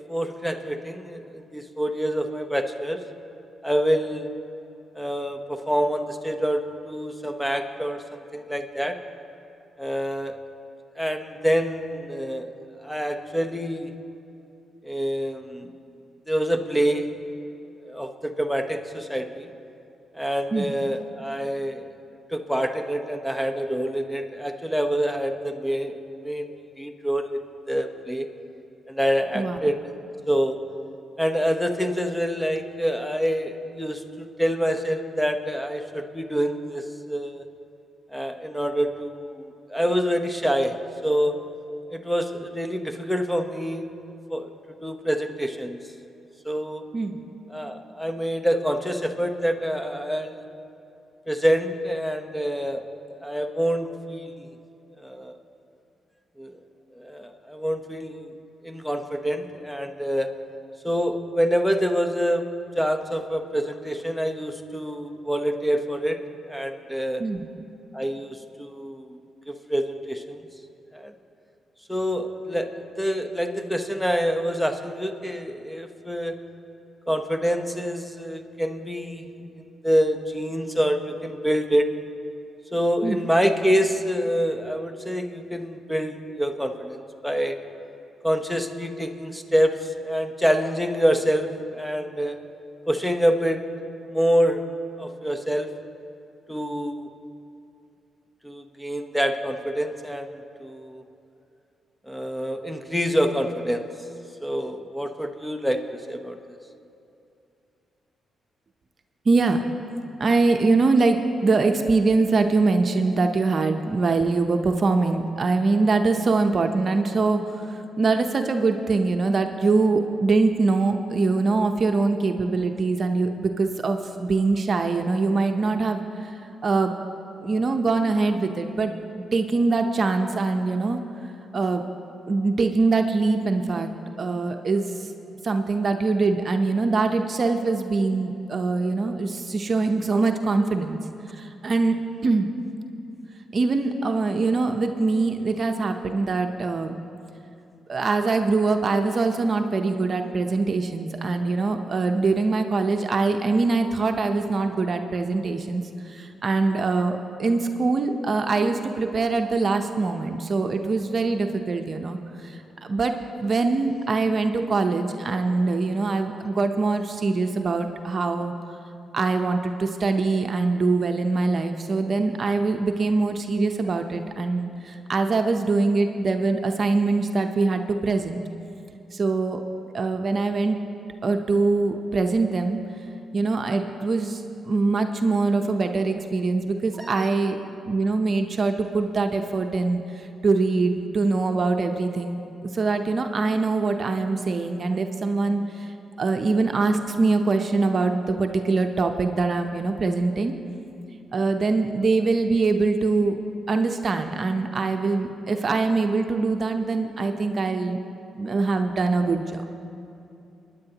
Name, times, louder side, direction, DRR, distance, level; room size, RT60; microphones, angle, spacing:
voice 1, 0.1-3.0 3.6-4.3 4.9-9.0 9.8-10.4 10.9-12.5 12.8-13.9 14.8-15.7 16.3-17.1 17.8-19.5 20.1-21.9 22.3-26.0 26.2-26.5 26.8-27.4 27.7-28.3 28.9-29.8 30.3-30.6 31.2-37.4 38.1-40.7 41.0-41.4 41.9-43.9 44.3-44.5 44.8-45.8 46.4-46.8 47.5-50.5 51.3-52.8 53.2-54.3 55.0-55.4 56.4-56.6 56.9-58.3 58.6-60.3 60.8-62.5 62.7-66.2 66.5-67.2 67.9-69.2 69.5-70.4 70.9-71.1 71.9-76.4 77.1-81.9 82.7-87.6 88.2-92.4 92.9-93.6 94.1-94.6 95.0-95.7 96.5-97.1 98.4-101.0 102.0-103.8 104.4-106.4 187.0-187.3, equal, ahead, 6 dB, 1.0 m, -26 dB
voice 2, 46.9-47.2 67.2-67.5 83.0-83.2 109.3-109.7 110.2-117.4 118.0-126.3 126.6-127.0 127.4-128.9 129.3-131.0 131.5-131.8 132.3-133.9 134.2-135.0 135.4-141.0 141.3-142.0 142.2-142.5 143.5-147.0 147.9-162.2 162.9-168.5 169.1-178.4 179.1-179.6 179.9-180.8 181.2-182.8 183.3-187.6 187.8-192.4 192.7-195.9 196.2-200.5 201.3-203.4 203.7-208.0 208.4-209.6, right 3 dB, 50° right, 5 dB, 0.8 m, -23 dB
23.0 x 10.0 x 2.9 m, 2.7 s
supercardioid pair, 55°, 0 cm